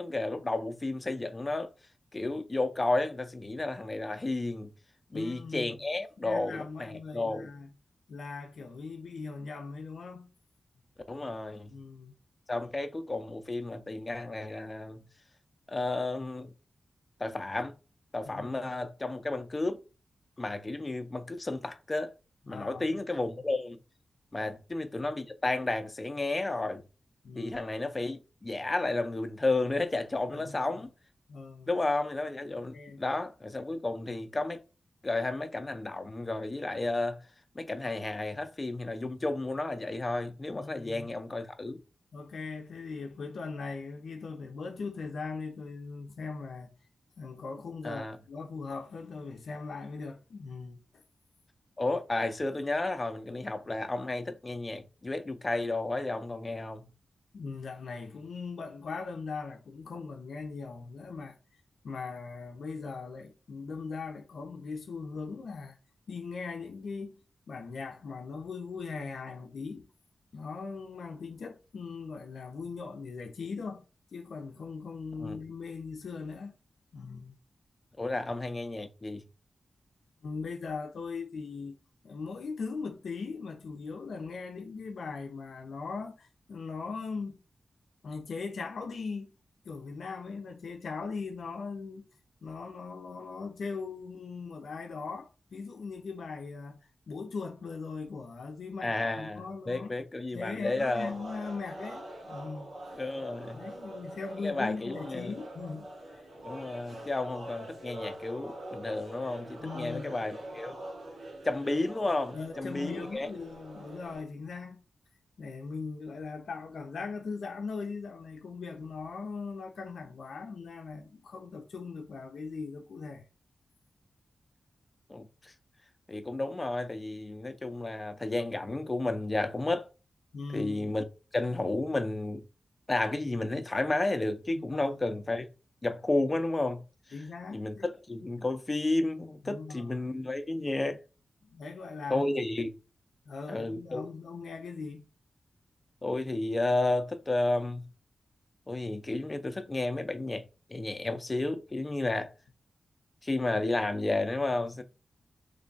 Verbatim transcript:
Kể lúc đầu bộ phim xây dựng nó, kiểu, vô coi á, người ta sẽ nghĩ là thằng này là hiền, bị chèn Ừm, ép nghe đồ, bắt làm nạt vậy đồ. là là, kiểu như, bị hiểu nhầm ấy, đúng không? Đúng rồi. Ừm. Xong cái cuối cùng bộ phim là tìm ra thằng này là, ờ, tội phạm, tội phạm, Ừm. ơ, trong một cái băng cướp, mà, kiểu, giống như băng cướp sơn tặc á, mà nổi Ờ. tiếng ở cái vùng đó luôn. Mà giống như tụi nó bây giờ tan đàn xẻ nghé rồi, thì Ừm. thằng này nó phải giả lại làm người bình thường để nó trà trộn cho nó sống, Ờ. đúng hông? Thì nó phải giả trộn Nghe đó, rồi xong cuối cùng thì có mấy rồi thêm mấy cảnh hành động, rồi với lại, ơ, mấy cảnh hài hài hết phim thì nội dung chung của nó là vậy thôi, nếu mà có thời gian Ừm. thì ông coi thử. Ô kê, thế thì cuối tuần này có khi tôi phải bớt chút thời gian đi, tôi xem là, ừm, có khung giờ À. nó phù hợp nữa tôi phải xem lại mới được. Ừm. Ủa, à, hồi xưa tôi nhớ hồi mình còn đi học là ông hay thích nghe nhạc U-S, U-K đồ á, giờ ông còn nghe hông? Ừm, dạo này cũng bận quá đâm ra là cũng không còn nghe nhiều nữa, mà mà bây giờ lại đâm ra lại có một cái xu hướng là đi nghe những cái bản nhạc mà nó vui vui, hài hài một tí, nó mang tính chất, ừm, gọi là, vui nhộn để giải trí thôi, chứ còn không không Ừm. đam mê như xưa nữa. Ừm. Ủa, là ông hay nghe nhạc gì? Ừm, bây giờ tôi thì, ờ, mỗi thứ một tí, mà chủ yếu là nghe những cái bài mà nó nó, ờ, chế cháo đi, kiểu Việt Nam ấy, nó chế cháo đi, nó nó nó nó nó trêu một ai đó. Ví dụ như cái bài, à, "Bố chuột" vừa rồi của Duy Mạnh À, nó biết, nó biết của Duy chế Mạnh để, hãng ơ hãng, a, Mẹc ấy. Ừm. Đúng rồi, Đấy, thì mình xem vui cái bài, vui kiểu, giải giống như trí. đúng rồi, chứ ông hông còn thích nghe nhạc, kiểu, bình thường, đúng hông? Chỉ thích nghe mấy cái Ừm. bài mà, kiểu, châm biếm, đúng hông? Ờ, Châm châm biếm biếm người khác. thì đúng rồi, chính xác. Để mình, gọi là, tạo cảm giác nó thư giãn thôi, chứ dạo này công việc nó nó căng thẳng quá, thành ra là cũng không tập trung được vào cái gì nó cụ thể. Ừm, thì cũng đúng thôi, tại vì nói chung là thời gian rảnh của mình giờ cũng ít, Ừm. thì mình tranh thủ mình làm cái gì mình thấy thoải mái là được, chứ cũng đâu có cần phải rập khuôn á, đúng hông? Chính Thì xác. mình thích thì mình coi phim, hông thích Đúng thì rồi. mình lại nghe nhạc. Đấy, gọi là Tôi thì ờ, ừ, tôi ông ông nghe cái gì? tôi thì, ơ, thích, ờm, tôi thì, kiểu, giống như tôi thích nghe mấy bản nhạc nhẹ nhẹ một xíu, kiểu, giống như là khi mà đi làm về, đúng hông? S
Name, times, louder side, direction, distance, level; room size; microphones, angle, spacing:
voice 1, 0.0-1.7 2.1-4.7 5.1-7.5 11.1-11.7 12.5-15.0 15.7-16.5 17.2-17.7 18.1-19.8 20.4-22.1 22.5-23.8 24.3-26.8 27.4-30.9 31.7-34.6 35.0-37.2 37.6-41.8 47.8-48.1 51.8-56.9 75.2-75.4 78.0-79.2 98.8-101.1 103.0-103.6 104.4-105.3 106.4-110.8 111.5-113.3 125.1-125.5 126.1-129.9 130.5-131.1 131.3-132.4 132.9-135.5 135.8-136.8 137.5-141.0 142.1-142.7 143.5-144.1 146.0-147.9 148.7-150.4 150.7-152.3 153.2-154.8, left 2 dB, 30° left, 0.5 m, -32 dB
voice 2, 5.1-5.8 6.2-7.7 8.1-10.3 11.7-12.1 18.2-18.7 22.5-22.9 24.3-24.6 27.2-27.6 30.3-30.8 31.3-31.7 32.7-33.0 40.5-41.1 42.1-46.8 47.2-50.8 57.3-61.4 61.8-65.8 66.1-67.2 67.5-69.9 70.3-73.8 74.1-76.6 76.9-77.3 80.2-81.8 82.0-87.4 88.0-89.3 89.6-92.1 92.4-100.0 100.3-102.7 103.5-106.2 109.6-110.2 112.3-114.8 115.4-123.2 130.3-130.9 134.6-134.9 137.1-137.9 139.4-140.1 141.4-142.3 143.3-145.1, left 4 dB, 85° left, 0.5 m, -40 dB
sound 1, 100.8-114.2, right 1 dB, 90° right, 1.7 m, -44 dB
3.1 x 2.3 x 3.8 m
cardioid pair, 70°, 0 cm